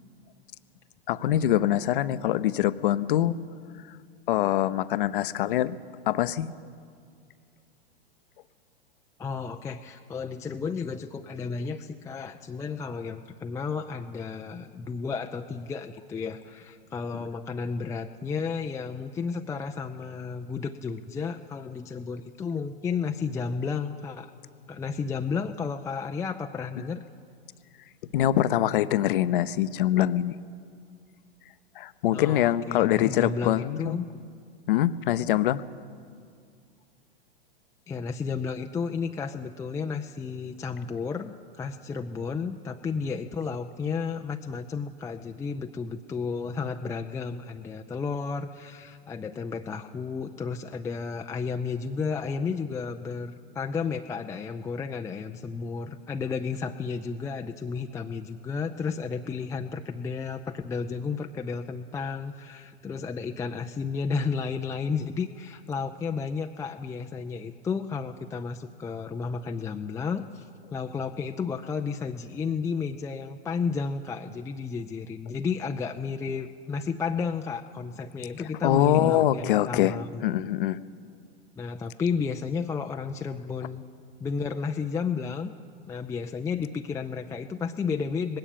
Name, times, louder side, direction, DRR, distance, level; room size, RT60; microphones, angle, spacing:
voice 1, 1.1-3.4 3.9-4.0 4.3-5.8 6.1-6.5 28.1-30.3 31.8-34.0 34.7-35.6 78.6-80.0 80.2-80.8, left 12 dB, 55° left, 14 dB, 0.8 m, -24 dB
voice 2, 9.2-24.3 24.7-27.0 32.1-34.0 37.9-80.3 81.6-83.8 84.2-85.6 85.9-88.4, left 5 dB, 10° left, 4 dB, 0.5 m, -32 dB
19.5 x 17.0 x 8.7 m, 2.2 s
figure-of-eight pair, 105°, 32 cm